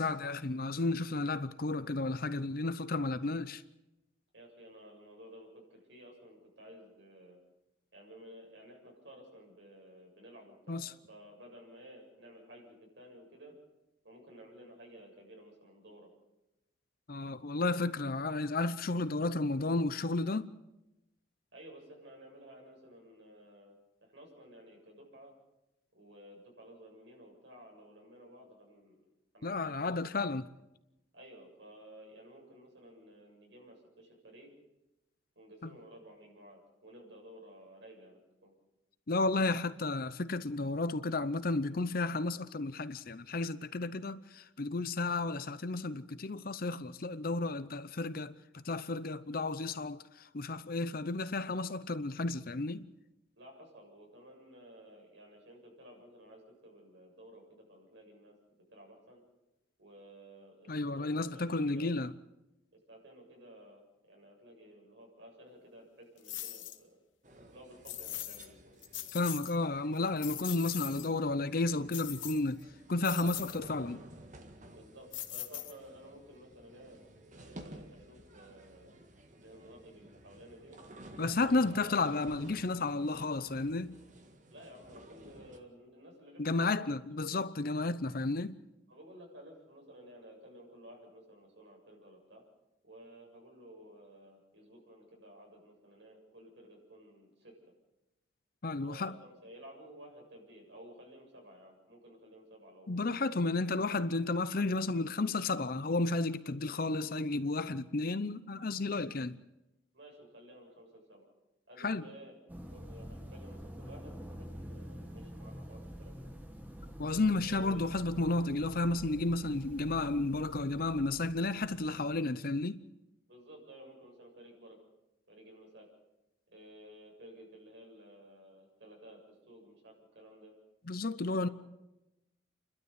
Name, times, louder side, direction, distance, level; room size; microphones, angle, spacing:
voice 1, 0.0-3.6 10.7-10.9 17.1-20.5 29.4-30.5 35.6-35.7 39.1-52.9 60.7-62.1 69.1-72.6 72.9-74.0 81.2-83.9 86.4-88.6 98.6-99.2 102.9-109.4 111.8-112.0 117.0-122.8 130.9-131.5, left 3 dB, 50° left, 0.7 m, -32 dB
voice 2, 4.3-7.4 7.9-13.5 14.0-16.1 21.5-23.7 24.0-25.3 25.9-28.9 29.3-30.0 31.1-34.5 35.4-38.5 53.4-58.4 58.7-59.2 59.8-61.9 62.7-66.9 67.5-68.8 74.7-77.0 77.3-78.9 79.4-80.8 81.7-82.0 84.5-86.9 88.9-92.4 92.8-97.6 98.7-103.2 106.4-106.7 109.9-111.3 111.7-112.3 112.7-116.3 117.4-117.8 123.3-124.8 125.3-125.9 126.5-130.5 131.4-131.5, equal, 70° right, 7.8 m, -54 dB
sound 1, 66.2-66.8 67.8-68.5 68.8-69.6 70.0-71.1 71.9-72.6 73.0-73.6 75.1-76.0, left 13 dB, 85° left, 1.4 m, -41 dB
sound 2, 67.2-85.6, right 1 dB, 40° right, 1.9 m, -54 dB
sound 3, 112.5-122.2, equal, 10° right, 1.7 m, -47 dB
29.5 x 12.5 x 8.1 m
head